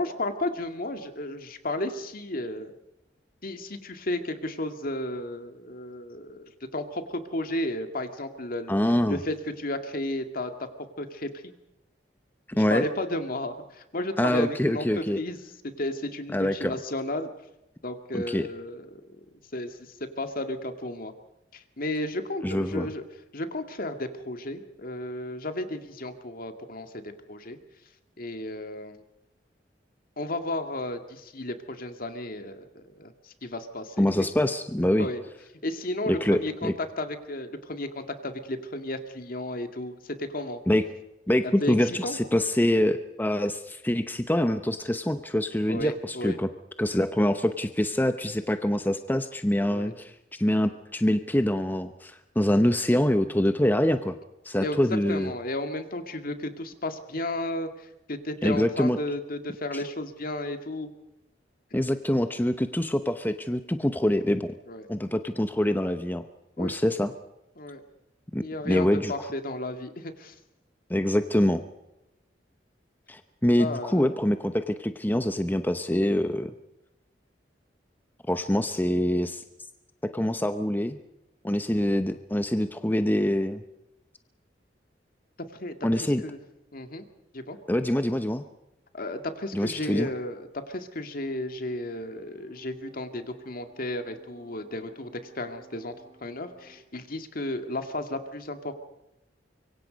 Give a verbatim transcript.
je parle pas de moi, je, je parlais si, euh, si, si tu fais quelque chose euh, euh, de ton propre projet, par exemple le, ah. le fait que tu as créé ta, ta propre crêperie. Je ne parlais Ouais. pas de moi. Moi, je travaille Ah, ok, avec une ok, ok. entreprise, c'était, c'est une Ah, d'accord. multinationale, donc Ok, euh, c'est c'est- c'est pas ça le cas pour moi. Mais je compte, je je, vois. je, je compte faire des projets. Euh, j'avais des visions pour, euh, pour lancer des projets. Et euh, on va voir euh, d'ici les prochaines années euh, euh, ce qui va se Comment passer. ça se passe? Bah oui. Oui. Et sinon, Il y a le que premier le... il y a- contact avec, euh, le premier contact avec les premiers clients et tout, c'était comment? Bah, éc- bah Un peu écoute, l'ouverture excitant? s'est passée, euh, bah, c'était excitant et en même temps stressant, tu vois ce que je veux Oui, dire? Parce que oui, quand, quand c'est la première fois que tu fais ça, tu sais pas comment ça se passe, tu mets un, tu mets un, tu mets le pied dans, dans un océan et autour de toi, il n'y a rien, quoi. C'est à et toi de... exactement. Et en même temps, tu veux que tout se passe bien, que tu étais en train Exactement. de, de, de faire les choses bien et tout. Exactement. Tu veux que tout soit parfait, tu veux tout contrôler. Mais bon, Oui, on peut pas tout contrôler dans la vie, hein. On le oui, sait, ça. oui. Il n'y a Mais rien ouais, de du coup. parfait dans la vie. Exactement. Mais du coup, ouais, Ah, premier contact avec le client, ça s'est bien passé. euh, Franchement, c'est, ça commence à rouler. On essaie de, de- on essaie de trouver des, d'après, on d'après ce essaie. que... Mhm, dis-moi. Ah ouais, dis-moi, dis-moi, dis-moi. Euh, d'après ce que Dis-moi ce que tu veux j'ai dire. euh, d'après ce que j'ai j'ai euh, j'ai vu dans des documentaires et tout, euh, des retours d'expérience des entrepreneurs, ils disent que la phase la plus importante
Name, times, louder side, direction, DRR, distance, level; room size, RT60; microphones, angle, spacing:
voice 1, 0.0-2.7 3.4-8.7 9.1-10.7 11.0-11.5 12.5-14.9 15.2-15.4 15.6-17.3 17.8-19.0 19.5-21.1 21.5-23.0 23.3-27.6 28.2-29.0 30.2-35.2 35.6-40.6 41.4-41.8 42.0-42.2 45.7-46.4 49.7-49.9 54.6-54.8 55.1-60.9 64.7-64.9 66.6-66.7 67.6-67.8 68.4-70.4 73.6-74.1 85.4-86.4 86.7-87.1 87.3-87.6 88.9-95.9 96.2-98.7, left 1 dB, 55° left, 7 dB, 2.1 m, -33 dB
voice 2, 8.7-9.2 12.5-12.8 14.2-15.2 16.3-16.7 18.1-18.5 22.4-22.9 34.0-35.1 36.1-36.7 40.7-40.8 41.3-46.5 46.8-50.1 50.4-54.1 54.4-55.3 58.4-59.0 59.7-59.8 61.7-64.5 64.9-66.2 66.6-67.1 68.3-69.3 70.9-71.6 73.1-76.5 78.3-79.4 80.1-81.0 81.4-83.6 85.8-86.2 87.7-88.4 89.5-90.1, left 1 dB, 10° left, 9 dB, 0.8 m, -25 dB
sound 1, 91.3-96.9, right 2 dB, 40° right, 4.5 m, -58 dB
25.0 x 23.5 x 5.3 m, 0.90 s
head